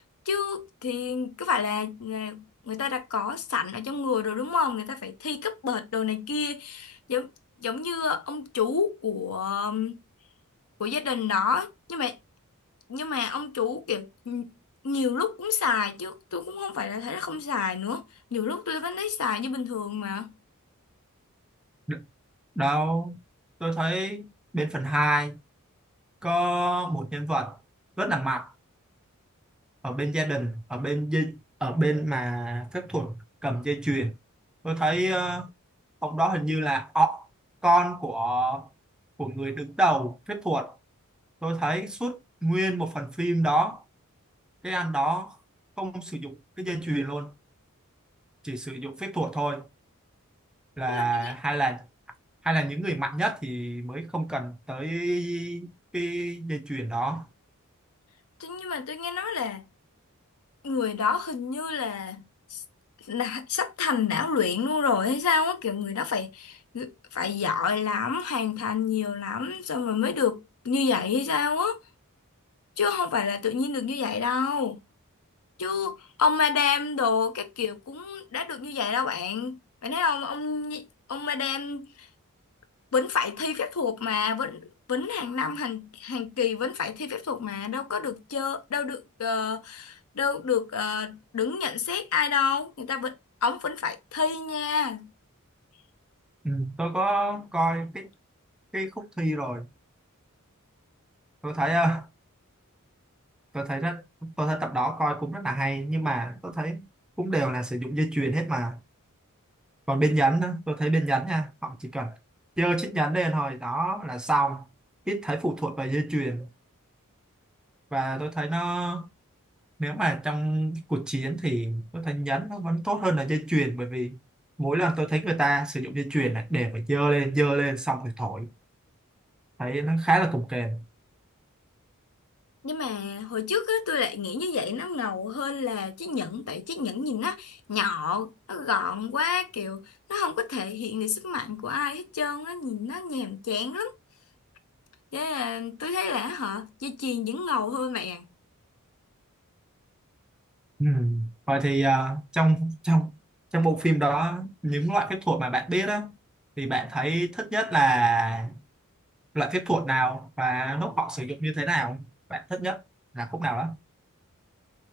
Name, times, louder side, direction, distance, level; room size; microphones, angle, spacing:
voice 1, 0.3-7.3 7.6-10.0 10.8-12.2 12.9-14.5 14.8-18.0 18.3-20.3 50.9-51.3 58.4-59.6 60.6-62.2 62.5-62.6 63.1-71.8 72.8-74.8 75.6-82.1 82.9-93.1 93.4-95.1 132.6-139.8 140.1-143.9 145.1-148.3, left 6 dB, 80° left, 0.6 m, -28 dB
voice 2, 22.6-23.2 23.6-24.3 24.5-25.4 26.2-27.6 28.0-28.5 29.8-33.1 33.4-34.1 34.6-35.5 36.0-37.3 37.6-38.7 39.2-40.7 41.4-43.8 44.6-45.4 45.8-47.3 48.4-49.7 50.8-51.8 52.4-57.3 96.4-98.1 98.7-99.7 101.4-102.1 103.5-106.8 107.2-108.8 109.9-112.2 112.6-114.7 115.1-116.5 117.9-119.1 119.8-124.2 124.6-128.5 129.6-130.8 150.8-153.2 153.5-156.1 156.6-158.6 159.3-162.8 163.1-163.8, right 1 dB, 5° right, 0.4 m, -27 dB
3.5 x 3.2 x 3.0 m
head